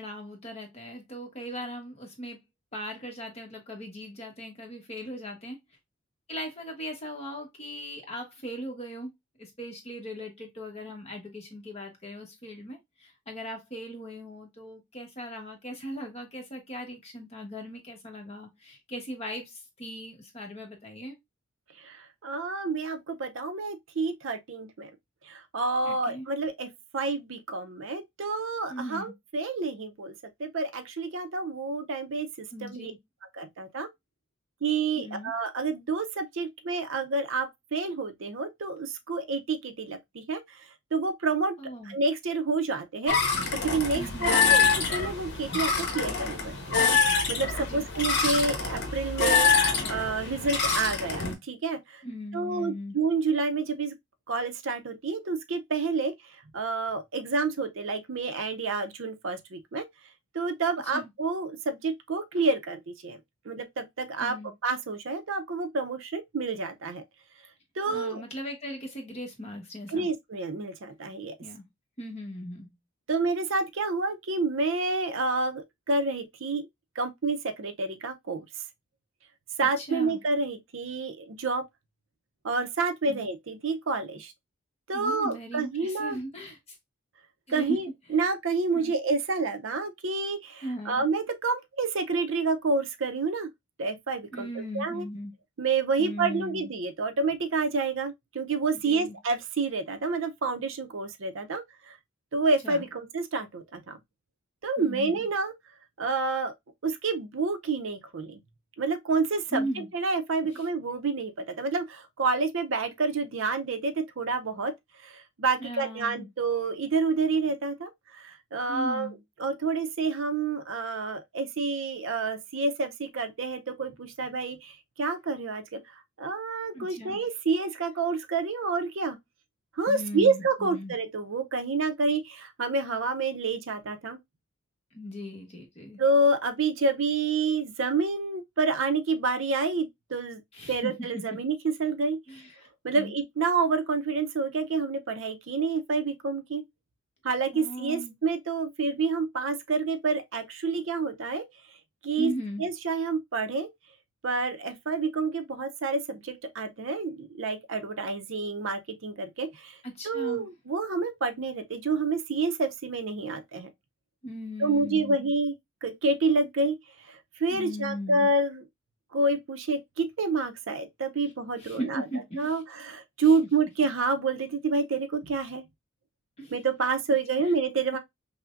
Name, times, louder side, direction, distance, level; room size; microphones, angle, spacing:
voice 1, 0.0-2.4 2.7-5.6 6.3-9.1 9.4-21.2 25.8-26.2 28.7-29.1 32.5-33.0 35.0-35.3 41.6-41.9 43.9-44.7 47.6-47.9 52.0-53.0 60.9-61.1 64.2-64.5 67.9-70.1 71.4-71.6 72.0-72.7 79.6-80.2 83.1-83.3 84.9-86.6 87.5-87.8 88.7-88.9 90.6-91.1 94.3-95.3 96.0-96.7 98.7-99.2 102.6-102.8 104.8-105.3 109.5-109.9 110.5-110.6 115.6-116.3 118.7-119.2 126.7-127.2 129.9-130.9 134.9-136.0 140.5-140.9 142.3-142.7 142.9-143.2 147.5-148.2 152.2-152.6 159.8-160.5 164.2-165.3 167.5-168.3 171.6-172.6 176.4-176.5, equal, 30° left, 1.1 m, -38 dB
voice 2, 21.8-24.9 25.2-30.1 30.4-32.9 33.3-33.9 34.6-40.7 40.9-41.6 41.9-46.8 47.3-52.0 52.3-54.0 54.3-56.1 56.5-59.9 60.3-63.2 63.5-64.4 64.6-67.0 67.8-68.2 69.9-71.3 73.1-76.7 77.0-78.4 79.6-81.6 82.4-84.3 84.9-86.2 87.5-93.5 93.8-94.5 94.7-95.1 95.6-102.0 102.3-104.0 104.6-105.5 106.0-106.5 106.8-108.4 108.8-114.7 115.0-119.1 119.4-125.8 126.2-129.2 129.8-134.2 136.0-140.4 140.7-142.2 142.8-146.6 147.2-151.5 152.0-152.3 152.6-153.7 154.2-159.8 160.0-163.7 164.6-165.5 165.8-166.8 167.1-168.6 169.1-172.0 172.4-175.6 176.5-178.0, right 3 dB, 65° right, 0.6 m, -28 dB
sound 1, 43.1-51.3, left 5 dB, 55° left, 1.1 m, -25 dB
5.6 x 2.1 x 2.4 m
head